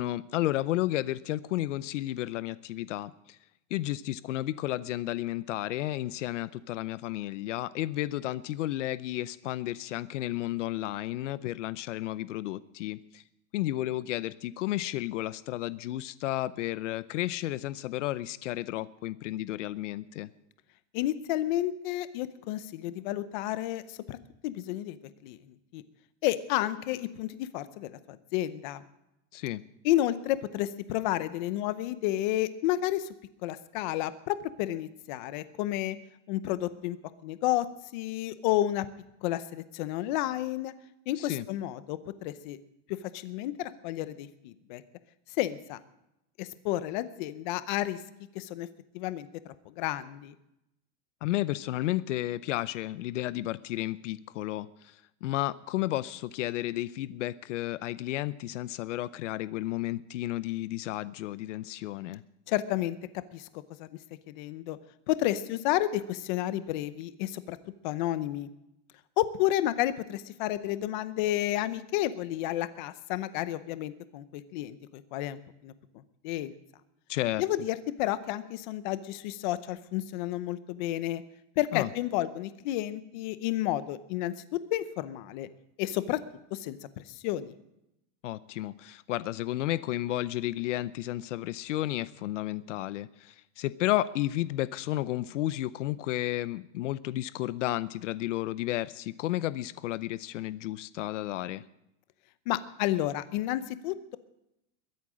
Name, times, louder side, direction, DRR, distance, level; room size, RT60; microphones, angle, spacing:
voice 1, 0.0-3.4 3.7-13.2 13.5-20.3 29.3-29.6 41.2-41.4 51.2-62.2 77.1-77.4 81.7-81.9 88.2-101.6, left 15 dB, 75° left, 17 dB, 0.7 m, -32 dB
voice 2, 20.9-24.2 24.4-25.0 25.2-25.4 25.7-25.8 26.2-28.8 29.8-33.1 33.4-36.0 36.3-37.0 37.2-37.7 37.9-38.9 39.2-40.7 41.1-42.6 42.9-44.8 45.4-45.8 46.4-48.0 48.3-48.7 48.9-50.3 62.5-63.0 63.3-63.5 63.8-63.9 64.3-64.8 65.1-67.6 67.8-68.5 69.2-75.7 76.2-76.5 77.4-81.2 81.6-85.5 85.8-86.2 86.5-86.8 87.1-87.6 102.5-104.2, left 14 dB, 40° left, 14 dB, 0.7 m, -31 dB
22.0 x 8.7 x 6.3 m, 0.84 s
supercardioid pair, 175°, 37 cm